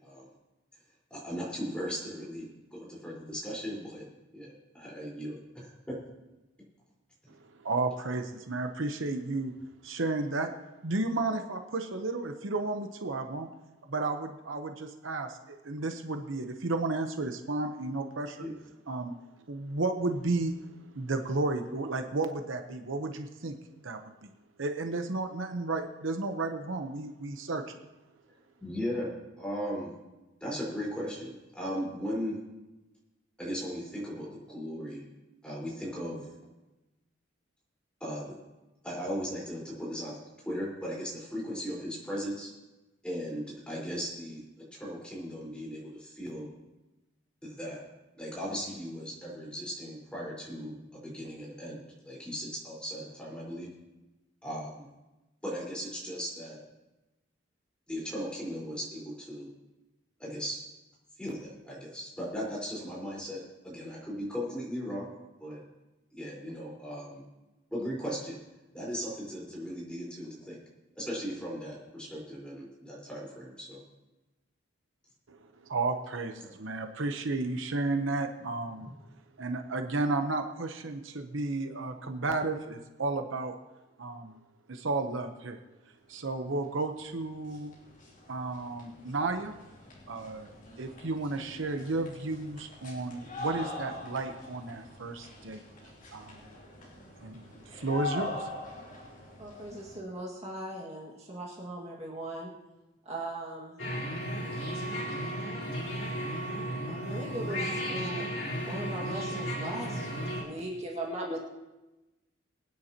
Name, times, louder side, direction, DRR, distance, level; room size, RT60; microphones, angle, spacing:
voice 1, 1.1-4.0 4.3-5.4 5.6-5.9 18.4-18.5 28.6-29.9 30.4-32.4 33.4-35.0 35.4-36.3 38.0-38.4 38.8-40.2 40.4-42.5 43.0-44.4 44.7-46.5 47.4-47.8 48.1-53.7 54.4-54.9 55.4-56.6 57.9-59.5 60.2-60.6 61.2-65.1 65.4-65.6 66.1-67.2 67.7-68.4 68.7-70.6 71.0-73.8 78.8-78.9, equal, 5° left, -5 dB, 4.3 m, -37 dB
voice 2, 7.3-9.5 9.8-10.5 10.8-13.5 13.9-18.5 18.9-19.1 19.5-23.6 23.8-24.3 24.6-27.8 75.3-78.9 79.4-83.5 84.0-84.4 84.7-85.6 86.1-87.7 88.3-89.5 90.1-95.6 96.1-96.5 97.2-98.5 98.9-99.0 99.3-99.4, right 3 dB, 75° right, 6 dB, 0.9 m, -33 dB
sound 1, 86.9-87.0 87.3-100.0, left 2 dB, 40° left, 2.8 m, -43 dB
voice 3, 99.4-102.5 103.1-103.8 106.9-108.2 108.7-111.4, right 1 dB, 30° right, -2 dB, 1.9 m, -39 dB
sound 2, 103.8-110.4, equal, 85° left, 4.0 m, -34 dB
23.5 x 9.5 x 2.9 m, 1.1 s
head